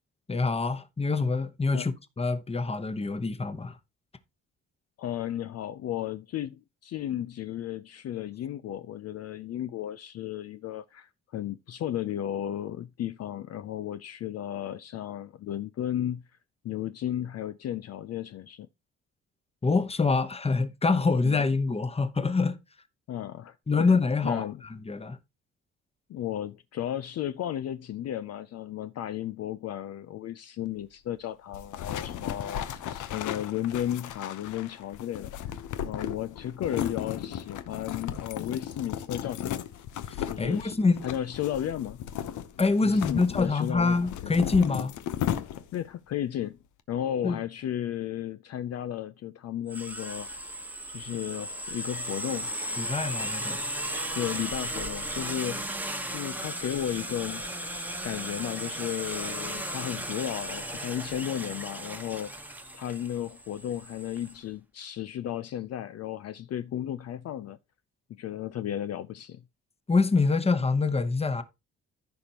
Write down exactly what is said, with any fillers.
你好，你有什么？你有去过嗯什么比较好的旅游地方吗？呃，你好，我最近几个月去了英国，我觉得英国是一个很不错的旅游地方。然后我去了像伦敦、牛津还有剑桥这些城市。哦，是吗？刚好我就在英国，嗯，伦敦哪个好玩那啊？你觉得？我主要是逛了一些景点嘛，像什么大英博物馆、威斯敏斯特教堂，还有什么那个伦敦塔、伦敦桥之类的。呃，我其实个人比较喜欢呃威斯敏斯特教堂，就哎，是威斯敏，它叫修道院嘛，哎，威威斯敏斯特教斯敏斯特堂它修道院，可对，以进吗？对，它可以进。然后我还是去参加了就他们的那个就是一个活动，礼拜吗？那种？对，礼拜活动，就是就是他给我一个感觉嘛，就是它很古老，好像一千多年吧，然后它的那个活动还能一直持续到现在，然后还是对公众开放的，就觉得特别的了不起。威斯敏斯特教堂那个你是在哪？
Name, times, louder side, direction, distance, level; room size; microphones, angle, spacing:
voice 1, 0.3-3.8 19.6-22.6 23.7-24.4 24.7-25.2 40.4-41.0 42.6-44.9 47.2-47.4 52.8-53.6 69.9-71.4, left 4 dB, 20° left, 1.0 m, -25 dB
voice 2, 5.0-16.2 16.6-18.7 21.2-21.4 23.1-24.0 24.2-24.6 26.1-35.5 35.8-39.6 40.3-40.8 41.0-42.0 42.8-44.3 45.7-46.6 46.9-50.3 50.9-52.5 54.1-55.8 56.1-57.4 58.0-62.3 62.7-67.6 68.1-69.4, left 11 dB, 55° left, 0.5 m, -34 dB
sound 1, 31.5-45.9, left 10 dB, 80° left, 0.9 m, -35 dB
sound 2, 49.7-64.3, right 1 dB, 5° right, 1.1 m, -35 dB
14.5 x 5.2 x 2.9 m
cardioid pair, 90°, 30 cm